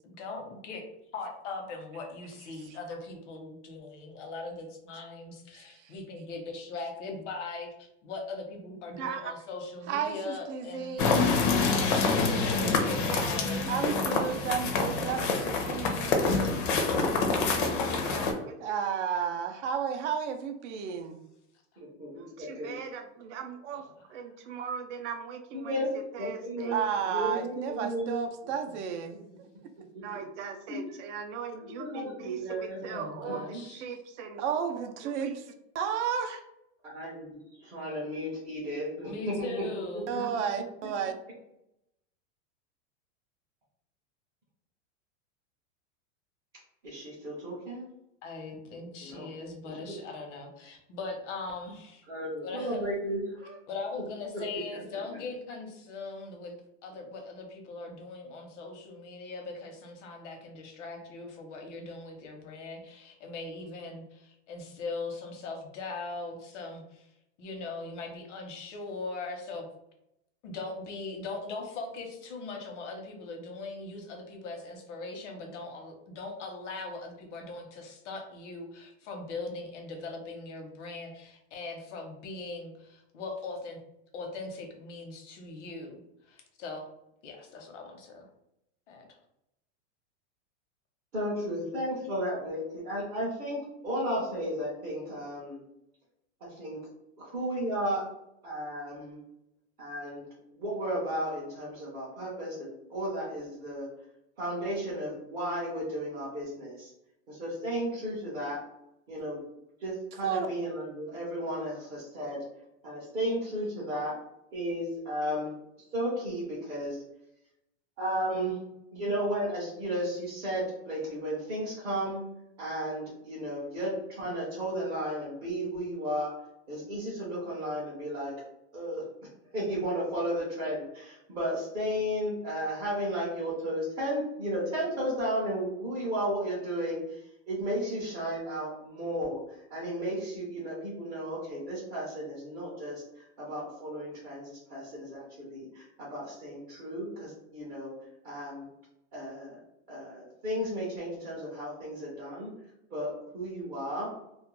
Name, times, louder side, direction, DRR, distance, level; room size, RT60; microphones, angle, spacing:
voice 1, 0.2-0.8 1.1-11.0 12.4-13.8 23.7-24.2 32.9-33.9 39.0-40.1 48.2-52.0 52.4-52.9 53.7-56.5 56.8-67.1 67.4-69.7 70.4-83.8 84.1-86.9 87.2-88.3 88.9-89.2, left 3 dB, 80° left, 3 dB, 0.8 m, -40 dB
voice 2, 9.0-9.3 9.9-11.3 12.1-12.5 12.7-16.7 17.1-17.2 17.6-21.2 22.2-25.8 26.1-29.2 30.0-35.5 35.7-36.4 40.1-41.1 110.2-110.5, right 7 dB, 75° right, 6 dB, 0.5 m, -34 dB
sound 1, 11.0-18.3, left 4 dB, 45° left, 0.5 m, -27 dB
voice 3, 21.8-22.8 25.6-25.9 26.2-28.2 29.9-30.2 30.7-30.9 31.5-33.0 33.5-33.6 36.8-40.2 46.8-47.8 49.0-49.3 49.6-50.0 52.1-53.6 55.1-55.2 91.1-95.6 96.4-96.8 97.2-98.0 98.4-99.2 99.8-100.2 100.5-103.9 104.4-106.9 107.3-108.6 109.1-109.4 109.8-112.4 112.8-114.1 114.5-117.0 118.0-118.6 118.9-122.2 122.6-126.3 126.7-128.3 128.7-129.0 129.5-147.9 148.2-148.7 149.1-149.6 149.9-152.5 152.9-154.1, equal, 15° right, -8 dB, 0.4 m, -34 dB
2.4 x 2.1 x 2.9 m, 0.83 s
supercardioid pair, 165°, 36 cm